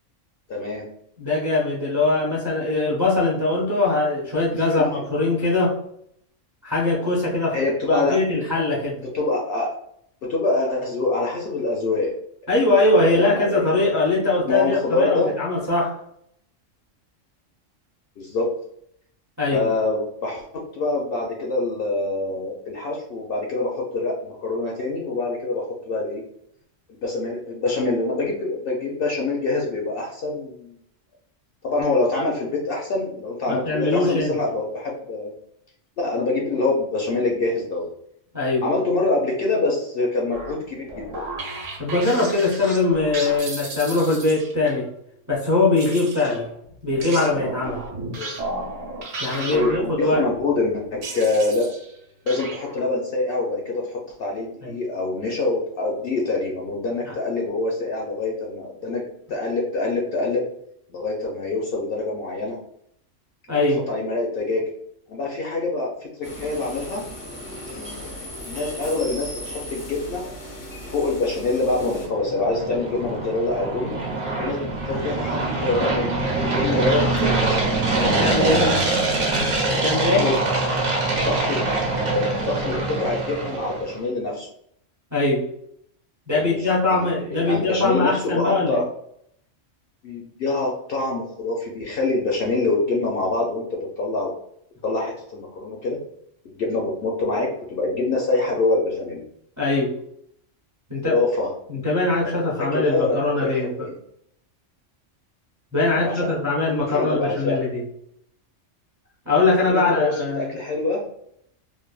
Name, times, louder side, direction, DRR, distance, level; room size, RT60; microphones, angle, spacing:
voice 1, 0.5-0.9 4.5-5.1 7.5-8.2 9.1-9.7 10.3-12.1 12.9-13.9 14.4-15.3 18.2-18.5 19.5-20.5 20.7-26.2 27.0-30.7 31.6-35.3 36.0-37.9 38.6-41.2 48.2-48.3 49.4-51.7 52.3-59.0 59.3-60.5 60.9-62.6 63.7-64.6 65.1-66.1 66.4-67.0 67.7-68.1 68.4-69.3 69.7-70.2 70.9-73.9 74.4-78.7 79.7-80.3 81.1-84.5 86.3-88.8 90.0-94.3 94.8-96.0 96.4-99.2 101.0-101.5 102.6-103.5 103.8-103.9 105.9-106.3 106.7-107.6 109.7-111.0, left 2 dB, 60° left, -1 dB, 0.6 m, -25 dB
voice 2, 1.2-5.8 6.6-9.0 12.5-16.0 19.4-19.7 32.1-32.3 33.5-34.4 38.3-38.7 41.8-44.9 45.3-46.5 46.8-47.8 49.2-50.2 54.6-54.7 57.1-57.2 63.5-63.8 77.9-78.8 79.7-80.3 85.1-85.5 86.3-88.8 99.6-99.9 100.9-101.2 101.7-103.9 105.7-107.9 109.3-110.5, left 2 dB, 25° right, -5 dB, 0.4 m, -22 dB
sound 1, 40.3-44.7 45.8-52.0 52.3-52.9, right 2 dB, 80° right, 1.1 m, -34 dB
sound 2, 66.2-72.1, equal, 85° left, 1.3 m, -36 dB
sound 3, 71.7-84.0, right 2 dB, 55° right, 0.8 m, -24 dB
3.2 x 2.1 x 2.3 m, 0.70 s
omnidirectional pair, 1.3 m